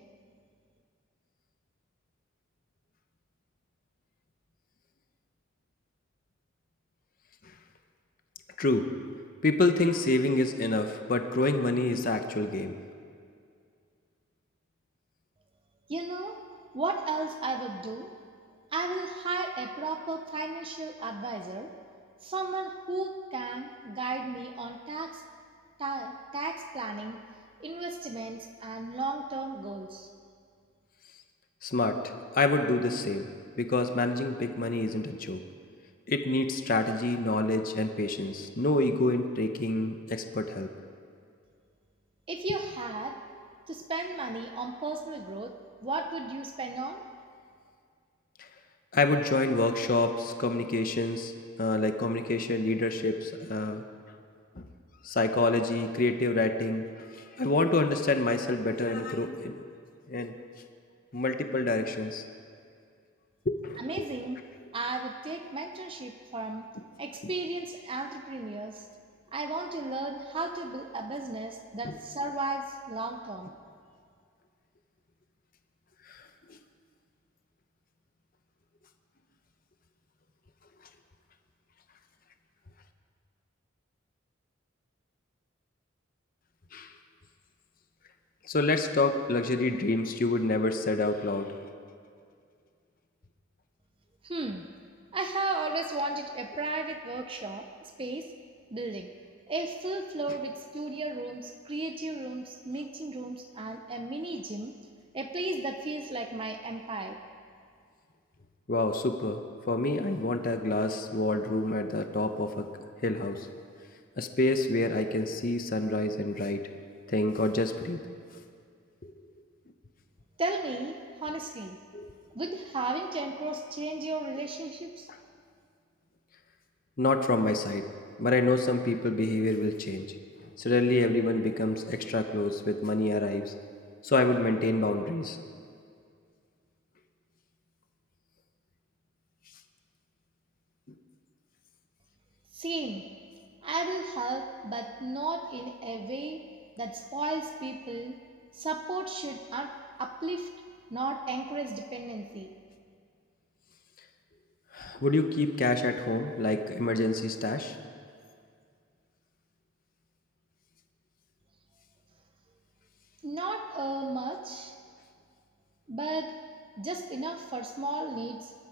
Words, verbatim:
True. People think saving is enough, but growing money is the actual game. You know what else I would do? I will hire a proper financial advisor, someone who can guide me on tax, ta- tax planning, investments, and long term goals. Smart. I would do the same because managing big money isn't a joke. It needs strategy, knowledge, and patience. No ego in taking expert help. If you had to spend money on personal growth, what would you spend on? I would join workshops, communications, uh, like communication, leaderships, uh, psychology, creative writing. I want to understand myself better and grow in, in multiple directions. Amazing. I would take mentorship from experienced entrepreneurs. I want to learn how to build a business that survives long term. So let's talk luxury dreams you would never said out loud. Hmm. I have always wanted a private workshop space building. A full floor with studio rooms, creative rooms, meeting rooms, and a mini gym. A place that feels like my empire. Wow, super. For me, I want a glass walled room at the top of a hill house. A space where I can see sunrise and write, think, or just breathe. Tell me honestly, would having ten crores change your relationships? Not from my side, but I know some people behavior will change. Suddenly everyone becomes extra close with money arrives, so I would maintain boundaries. Same. I will help, but not in a way that spoils people. Support should up- uplift, not encourage dependency. Would you keep cash at home like emergency stash? Not uh, much, but just enough for small needs.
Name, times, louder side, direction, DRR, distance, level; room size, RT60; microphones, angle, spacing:
voice 1, 9.4-12.7 31.6-32.0 32.3-33.3 33.6-35.4 36.1-40.7 48.9-51.3 51.6-53.8 54.6-54.7 55.0-56.8 57.1-59.6 60.1-60.3 61.1-62.2 63.5-63.8 71.8-71.9 76.1-76.2 86.7-86.9 88.5-91.5 108.7-109.4 109.6-112.7 113.0-113.4 114.2-116.6 117.1-118.0 121.9-122.1 127.0-127.8 128.2-130.1 130.6-133.5 134.0-135.4 154.7-157.8, left 2 dB, 45° left, 7 dB, 0.8 m, -27 dB
voice 2, 15.9-16.4 16.7-18.1 18.7-21.7 22.2-25.2 25.8-27.2 27.6-30.1 42.3-43.2 43.7-45.5 45.8-47.0 63.8-64.4 64.7-66.6 67.0-68.9 69.3-73.5 94.2-94.6 95.1-97.7 98.0-98.3 98.7-99.1 99.5-104.7 105.1-107.2 120.4-121.8 122.3-125.1 142.5-143.0 143.6-146.4 146.8-148.2 148.5-149.7 150.0-150.5 150.9-152.5 163.2-164.7 165.9-166.3 166.8-168.5, right 2 dB, 25° right, 6 dB, 0.6 m, -34 dB
22.0 x 13.0 x 5.0 m, 2.2 s
head